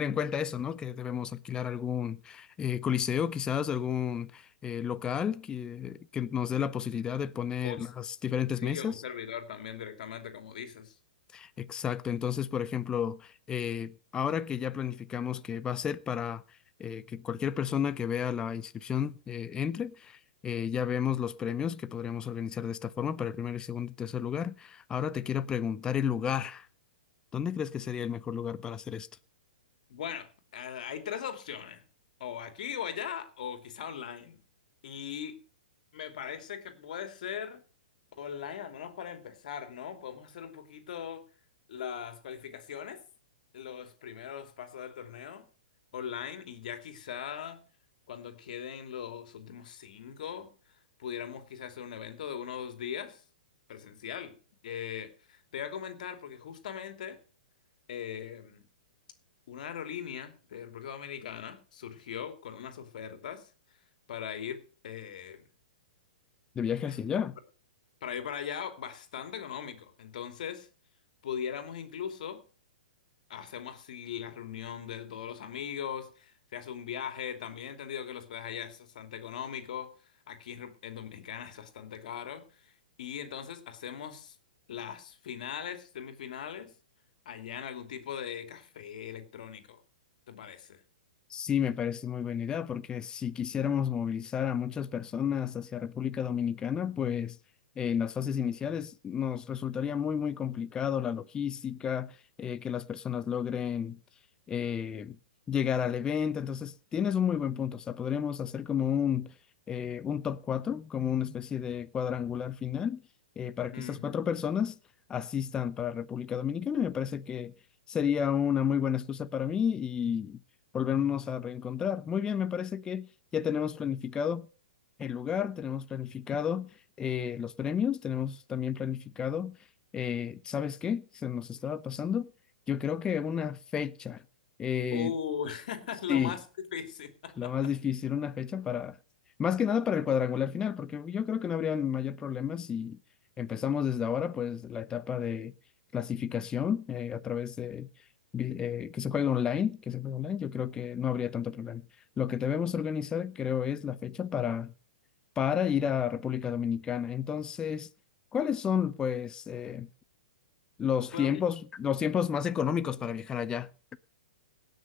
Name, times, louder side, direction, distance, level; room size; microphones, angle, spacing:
voice 1, 0.0-9.0 11.3-16.4 16.8-26.7 27.3-29.1 66.6-67.4 91.3-97.4 97.8-104.0 104.5-105.2 105.5-109.3 109.7-113.0 113.4-114.8 115.1-117.5 117.9-120.4 120.7-124.5 125.0-126.7 127.0-129.6 129.9-132.3 132.7-134.2 134.6-135.1 136.1-136.4 137.4-139.0 139.4-143.0 143.4-145.5 145.9-147.9 148.3-151.8 152.2-154.7 155.4-157.9 158.3-159.9 160.8-163.7, left 8 dB, 15° left, 0.6 m, -31 dB
voice 2, 8.6-10.9 29.9-31.8 32.2-34.4 34.8-35.4 35.9-37.6 38.2-41.2 41.7-43.0 43.5-45.5 45.9-47.6 48.1-50.5 51.0-53.2 53.7-54.4 54.6-57.2 57.9-58.7 59.5-63.5 64.1-65.5 67.0-67.1 68.0-70.7 71.2-72.4 73.3-79.9 80.3-82.7 83.0-84.4 84.7-86.7 87.2-89.8 90.3-90.8 113.7-114.2 134.9-136.4 136.7-137.5 161.1-161.4, left 8 dB, 65° left, 2.8 m, -39 dB
17.5 x 6.4 x 6.6 m
hypercardioid pair, 130°, 5 cm